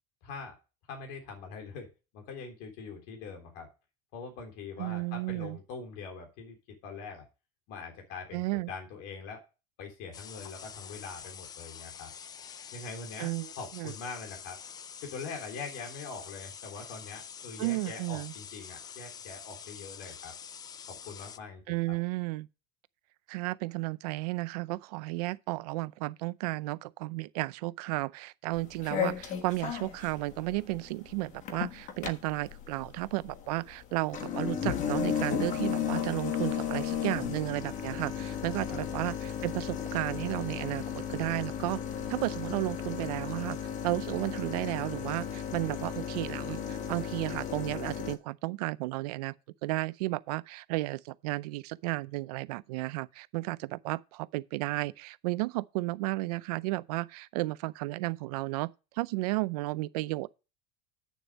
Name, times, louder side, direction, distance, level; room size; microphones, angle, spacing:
voice 1, 0.2-0.5 0.9-1.9 2.1-3.7 4.1-6.6 6.8-7.3 7.7-9.4 9.8-12.1 12.7-14.6 15.0-20.4 20.9-22.0 38.7-39.0, left 5 dB, 60° left, 3.5 m, -43 dB
voice 2, 4.8-5.6 8.3-8.7 13.2-13.9 17.6-18.3 21.7-22.5 23.3-40.8 41.1-41.8 42.1-43.6 43.8-49.3 49.6-58.7 59.0-60.3, right 21 dB, 90° right, 0.6 m, -33 dB
sound 1, 10.1-21.4, left 7 dB, 20° left, 0.4 m, -46 dB
sound 2, 28.6-48.2, left 8 dB, 40° left, 1.4 m, -35 dB
8.7 x 6.9 x 5.2 m
cardioid pair, 150°, 19 cm